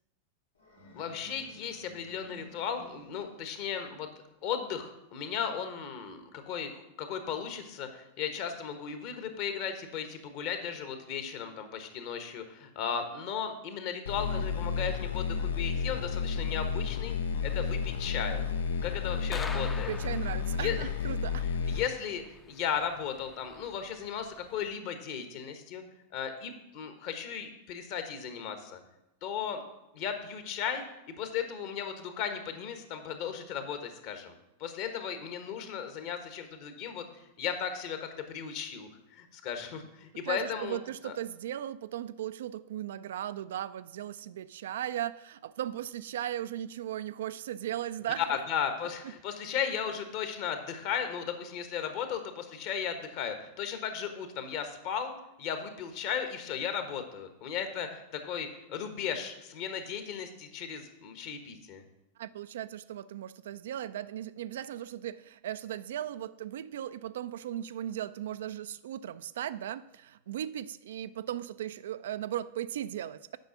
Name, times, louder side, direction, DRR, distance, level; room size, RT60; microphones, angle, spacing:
sound 1, 0.5-3.4, left 1 dB, 80° left, 2.4 m, -55 dB
voice 1, 0.9-4.1 4.4-17.1 17.4-18.5 18.8-19.9 20.5-20.9 21.7-25.8 26.1-28.8 29.2-29.6 29.9-34.3 34.6-40.8 41.0-41.1 48.2-61.8, left 7 dB, 45° left, 8 dB, 1.3 m, -36 dB
sound 2, 14.1-21.9, left 5 dB, 65° left, 0.4 m, -31 dB
sound 3, 17.2-24.7, left 3 dB, 15° left, 0.6 m, -48 dB
voice 2, 19.5-21.8 40.3-48.4 62.2-73.4, right 11 dB, 60° right, 14 dB, 0.3 m, -37 dB
9.2 x 5.5 x 6.0 m, 0.89 s
figure-of-eight pair, 90°, 0 cm